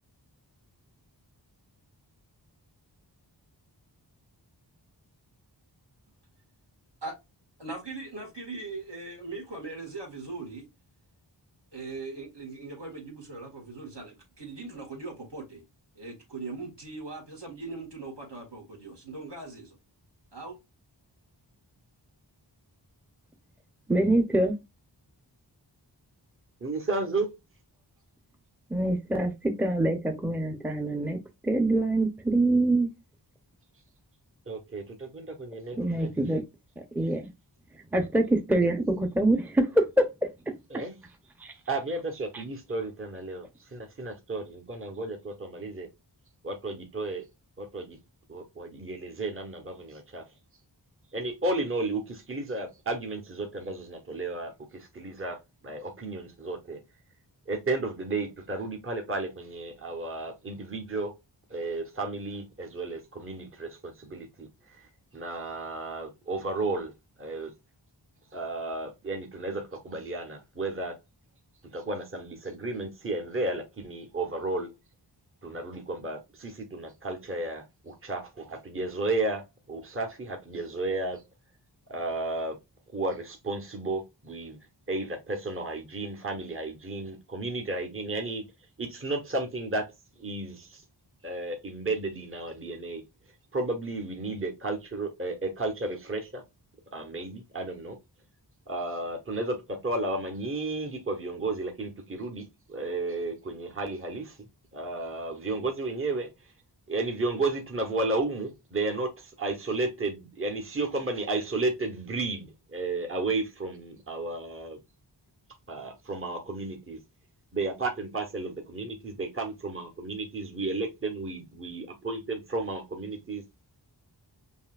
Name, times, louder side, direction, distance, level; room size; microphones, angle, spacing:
voice 1, 7.6-10.6 11.7-15.6 16.0-19.8 20.3-20.5, right 3 dB, 70° right, 1.9 m, -40 dB
voice 2, 23.9-24.6 28.7-31.2 31.4-32.9 35.8-36.4 36.9-37.2 37.9-40.3 41.4-41.5, right 1 dB, 5° right, 0.6 m, -25 dB
voice 3, 26.6-27.3 34.5-36.3 40.7-41.0 41.7-45.9 46.4-47.2 47.6-48.0 48.3-50.2 51.1-55.4 55.6-56.8 57.5-61.1 61.5-66.9 67.2-67.5 68.3-70.9 71.7-74.7 75.4-81.2 81.9-82.6 82.9-84.6 84.9-88.4 88.8-89.9 90.2-90.8 91.2-93.0 93.5-96.4 96.9-98.0 98.7-104.4 104.7-106.3 106.9-114.8 115.7-117.0 117.5-123.4, right 2 dB, 30° right, 0.9 m, -33 dB
5.4 x 2.7 x 2.4 m
wide cardioid pair, 55°, 44 cm